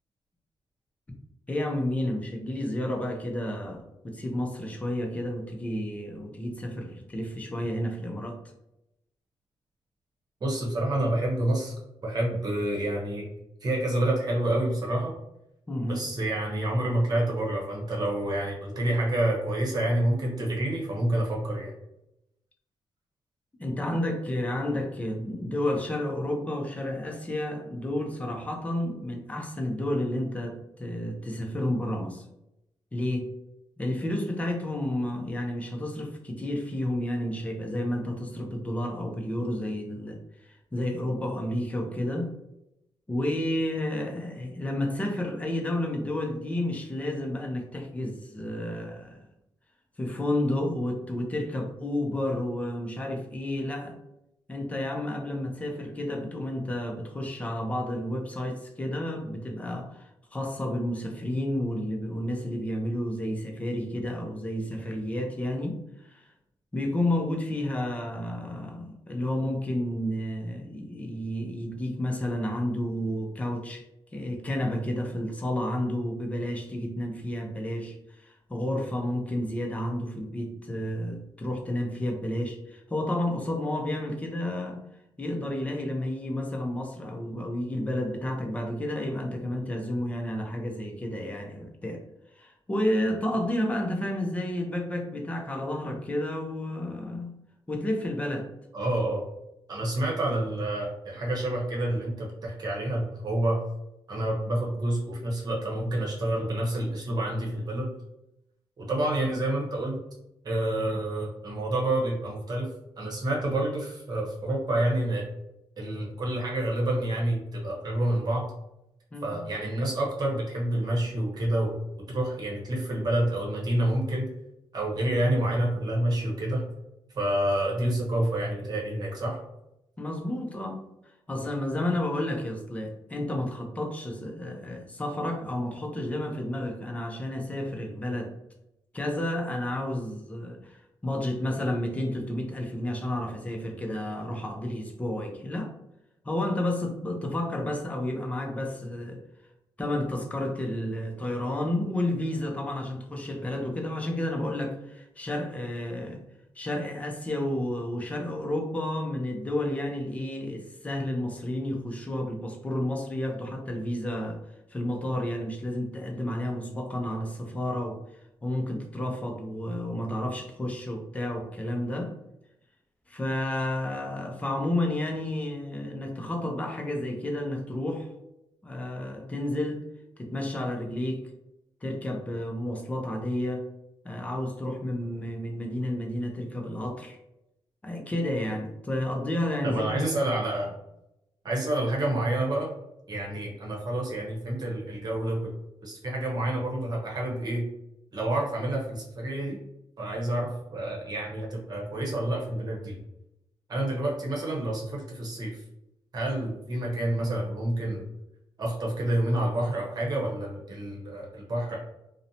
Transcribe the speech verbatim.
ايه يا عم مينا، مش هتجيلي زيارة بقى كده وتسيب مصر شوية كده وتيجي وتيجي تسافر تلف شوية هنا في الإمارات؟ بص، بصراحة أنا بحب مصر. بحب يعني فيها كذا بلد حلوة قوي بصراحة. مهم. بس يعني عمري ما طلعت بره، فأنت لو يعني قلت لي حاجة كويسة يعني ممكن تغريني فممكن أفكر يعني. انت عندك عندك دول شرق أوروبا وشرق آسيا، دول صراحة من أحسن الدول اللي انت ت- تسافرهم برا مصر. ليه؟ الفلوس بتاعتهم يعني مش هتصرف كتير فيهم، يعني مش هيبقى زي ما انت هتصرف بالدولار أو باليورو زي ال... زي أوروبا وأمريكا وكده. ولما تسافر اي دولة من الدول دي مش لازم بقى انك تحجز آه، في فندق وت- وتركب اوبر ومش عارف ايه، لا. انت يا عم قبل ما تسافر كده بتقوم انت بتخش على بعض الويب سايتس كده، بتبقى خاصة بالمسافرين واللي والناس اللي بيعملوا زي سفاري كده او زي سفريات يعني. بيكون موجود فيها اللي هو ممكن آه، ي- يديك مثلا عنده كاوتش، ك- كنبة كده في الصالة عنده ببلاش تيجي تنام فيها ببلاش. غرفة ممكن زيادة عنده في البيت آه، تروح تنام فيها ببلاش. هو طبعا قصاد ما هو بيعمل كده يقدر يلاقي لما يجي مثلا مصر او او يجي البلد بتاعتك بعد كده، يبقى انت كمان تعزمه يعني على حاجة زي كده يعني وبتاع. وتقضيها بقى انت فاهم ازاي، الباك باك بتاعك على ظهرك كده و... وتلف البلد. آه آه أنا سمعت عن ال- الحاجة شبه كده اللي أنت بتحكي عليها، اللي هو أنا باخد جزء وفي نفس الوقت أنا ممكن أشتغل بنفس الأسلوب عندي في البلد. وطبعا يعني زي ما أنت قلت، آه الموضوع برضه بيبقى مختلف. أنا سمعت برضه في في أوروبا يعني إن ال- كل حاجة غالبا يعني بتبقى قريبة من بعض. مم. فيعني الناس اكتر بتحب المشي وكده و- وتروح يعني تلف البلد او المدينة ممكن، او اريا يعني معينة كلها مشي وكده. فدي الثقافة يعني بتهيألي هناك، صح؟ مظبوط اه. اصل ما زي ما انا بقول لك يا اصل انت ما تخططش س- آه، سفرك او ما تحطش دايما في دماغك انا عشان اسافر البلد كذا انا عاوز بادجت مثلا ميتين تلتمية الف جنيه عشان اعرف اسافر كده اروح اقضي لي اسبوع واجي، لا. هو انت بس تفكر بس او يبقى معاك بس تمن تذكرة الطيران والفيزا طبعا عشان تخش البلد وكده. وعشان كده انا بقول لك شرق آه، شرق آسيا و- وشرق أوروبا من الدول يعني الايه السهل المصريين يخشوها بالباسبور المصري، ياخدوا حتى الفيزا في المطار، يعني مش لازم تقدم عليها مسبقا عن السفارة و- وممكن تترفض و- وما تعرفش تخش وبتاع والكلام ده. ف... فعموما يعني انك تخطط بقى حاجة زي كده، انك تروح آه، تنزل تتمشى على رجليك، تركب آه، مواصلات عادية. آه، عاوز تروح من من مدينة لمدينة تركب القطر. آه، كده يعني تقضيها يعني طب انا زي. عايز اسأل على عايز اسأل على حاجة معينة بقى. يعني انا خلاص يعني فهمت ال- الجو ده كله، بس في حاجة معينة برضه هبقى حابب ايه لو اعرف اعملها في السفرية دي. فعايز اعرف آه، يعني هتبقى كويسة ولا لا في البلاد دي. انا دلوقتي مثلا لو سافرت في الصيف، هل في مكان مثلا ممكن اخطف كده يومين على البحر او حاجه، ولا ال- ال- البحر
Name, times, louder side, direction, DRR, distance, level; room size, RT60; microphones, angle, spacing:
voice 1, 1.5-8.4 15.7-16.0 23.6-32.2 32.9-33.3 33.8-42.3 43.1-49.2 50.0-54.0 54.5-66.3 66.7-73.8 74.1-84.8 85.2-92.0 92.3-97.3 97.7-98.5 119.1-119.4 130.0-130.8 131.3-138.3 138.9-145.7 146.2-149.2 149.8-156.2 156.5-164.4 164.7-168.0 168.4-172.1 173.1-178.1 178.6-179.9 180.2-181.2 181.8-183.6 184.0-187.2 187.8-190.1, left 1 dB, 15° left, 2 dB, 0.5 m, -31 dB
voice 2, 10.4-11.7 12.0-13.2 13.6-15.1 15.9-21.7 98.7-99.2 99.7-103.6 104.1-107.9 108.8-110.0 110.4-112.7 113.0-115.3 115.8-118.5 119.2-121.8 122.1-124.3 124.7-126.6 127.1-129.4 189.6-190.7 191.4-192.7 193.1-195.5 195.8-197.6 198.1-199.6 200.0-202.9 203.7-205.5 206.1-208.1 208.6-211.8, right 1 dB, 45° right, -2 dB, 0.9 m, -28 dB
2.6 x 2.1 x 2.7 m, 0.86 s
cardioid pair, 115°, 9 cm